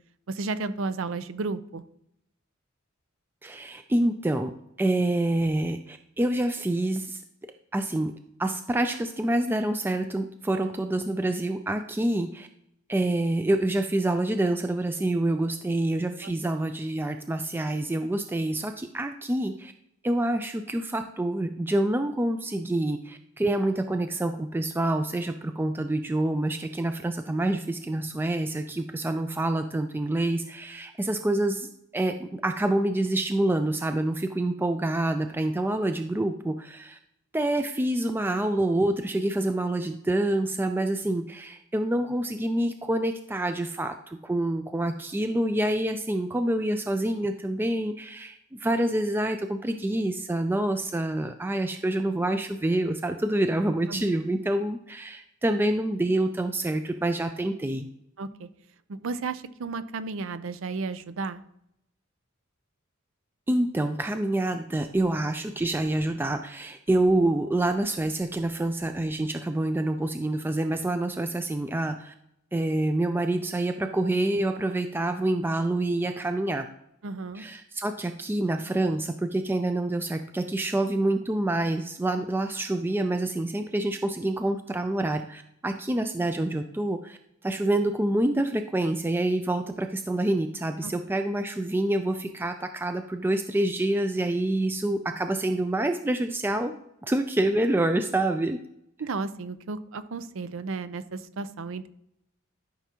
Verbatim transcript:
Você já tentou as aulas de grupo? Então, eh, eu já fiz, assim, as práticas que mais deram certo foram todas no Brasil. Aqui, eh, eu eu já fiz aula de dança no Brasil, eu gostei, eu já fiz aula de artes marciais e eu gostei. Só que aqui, eu acho que o fator de eu não conseguir criar muita conexão com o pessoal, seja por conta do idioma, acho que aqui na França tá mais difícil que na Suécia, aqui o pessoal não fala tanto inglês, essas coisas, eh, acabam me desestimulando, sabe, eu não fico empolgada pra ir. Então aula de grupo, até fiz uma aula ou outra, eu cheguei a fazer uma aula de dança, mas assim, eu não consegui me conectar de fato com com aquilo, e aí, assim, como eu ia sozinha também, várias vezes: "Ai, tô com preguiça. Nossa, ai, acho que hoje eu não vou. Ai, choveu", sabe, tudo virava motivo, então também não deu tão certo, mas já tentei. Ok. Você acha que uma caminhada já ia ajudar? Então, caminhada eu acho que já ia ajudar. Eu lá na Suécia, aqui na França a gente acabou ainda não conseguindo fazer, mas lá na Suécia, assim, ah, eh, meu marido saía pra correr, eu aproveitava o embalo e ia caminhar. Aham. Só que aqui na França, por que que ainda não deu certo? Porque aqui chove muito mais. Lá lá chovia, mas assim, sempre a gente conseguia encontrar um horário. Aqui na cidade onde eu tô, tá chovendo com muita frequência, e aí volta pra questão da rinite, sabe. Se eu pego uma chuvinha, eu vou ficar atacada por dois, três dias, e aí isso acaba sendo mais prejudicial do que melhor, sabe. Então, assim, o que eu aconselho, né, nessa situação,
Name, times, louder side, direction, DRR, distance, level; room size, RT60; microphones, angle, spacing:
voice 1, 0.3-1.8 16.2-16.3 53.9-54.1 58.2-58.5 58.9-61.4 77.0-77.5 82.2-82.3 90.8-90.9 99.0-101.9, right 3 dB, 65° right, 13 dB, 0.5 m, -33 dB
voice 2, 3.4-4.5 4.8-7.2 7.7-8.1 8.4-12.5 12.9-19.7 20.0-37.0 37.3-57.9 63.5-72.1 72.5-76.7 77.4-87.2 87.4-96.7 97.0-98.6, right 1 dB, 10° right, 7 dB, 0.3 m, -27 dB
12.5 x 6.0 x 2.9 m, 0.78 s
head